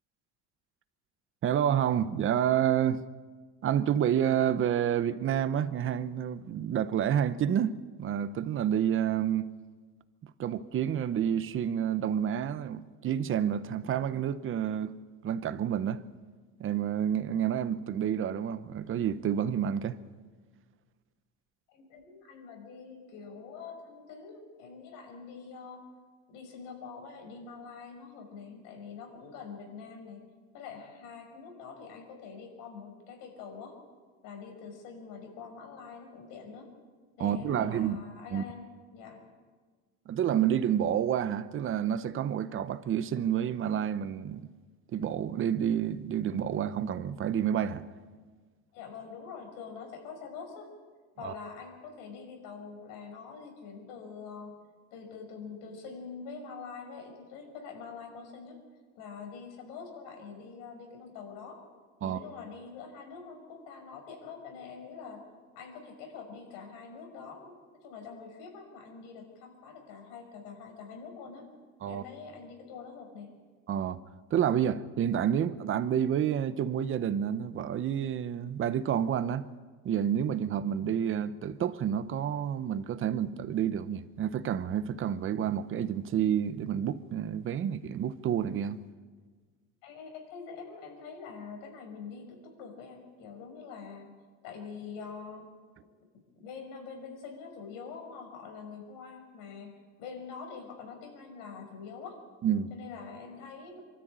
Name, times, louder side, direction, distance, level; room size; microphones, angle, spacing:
voice 1, 1.4-3.0 3.6-9.5 10.4-14.9 15.2-16.0 16.6-20.0 37.2-38.0 38.3-38.4 40.1-44.5 44.9-47.9 51.2-51.3 62.0-62.2 71.8-72.0 73.7-74.0 74.3-79.5 79.8-88.8 102.4-102.7, right 9 dB, 40° right, 1.0 m, -29 dB
voice 2, 21.7-25.8 26.3-30.3 30.5-33.8 34.2-36.7 37.2-38.7 38.9-39.2 48.7-50.7 51.2-54.6 54.9-58.6 59.0-61.6 62.0-65.2 65.6-71.5 71.9-73.3 89.8-94.1 94.4-95.5 96.3-102.2 102.7-103.8, left 5 dB, 85° left, 5.8 m, -45 dB
25.0 x 13.0 x 8.9 m
cardioid pair, 135°, 34 cm